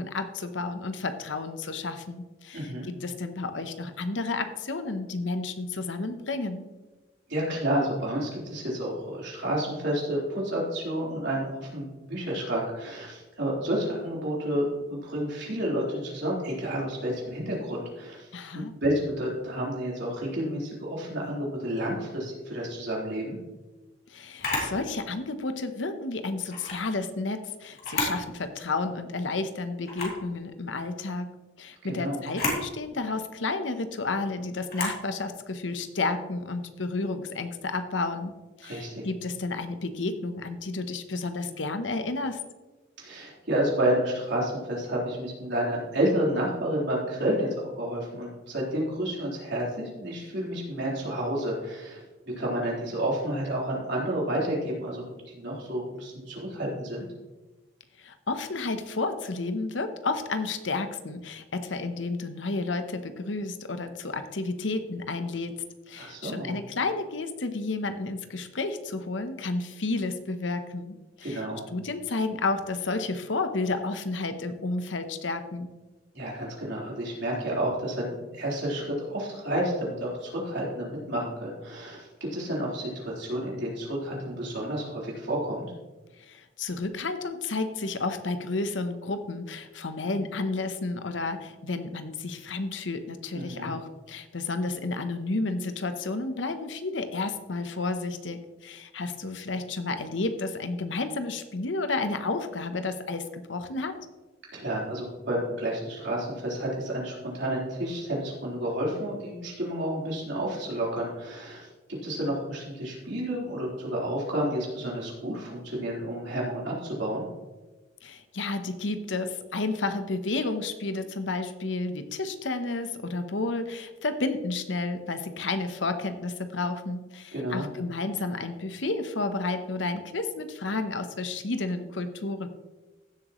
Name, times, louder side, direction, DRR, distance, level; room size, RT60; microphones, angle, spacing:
voice 1, 0.0-6.7 18.3-18.7 24.1-31.3 31.6-38.3 38.6-42.4 58.0-71.4 71.7-75.7 86.2-104.0 118.0-132.5, left 3 dB, 80° left, 9 dB, 0.9 m, -31 dB
voice 2, 2.5-2.9 7.3-23.4 31.8-32.2 38.6-39.0 43.0-57.0 65.9-66.6 71.2-71.6 76.1-85.6 93.3-93.7 104.5-111.7 112.0-117.2 127.3-127.7, right 1 dB, 65° right, -5 dB, 4.0 m, -30 dB
Camera, 24.4-24.7 26.5-26.8 27.7-28.2 28.7-28.8 29.8-30.2 32.2-32.6 34.7-35.0, left 2 dB, 55° left, 2.9 m, -30 dB
15.0 x 7.9 x 3.1 m, 1.2 s
head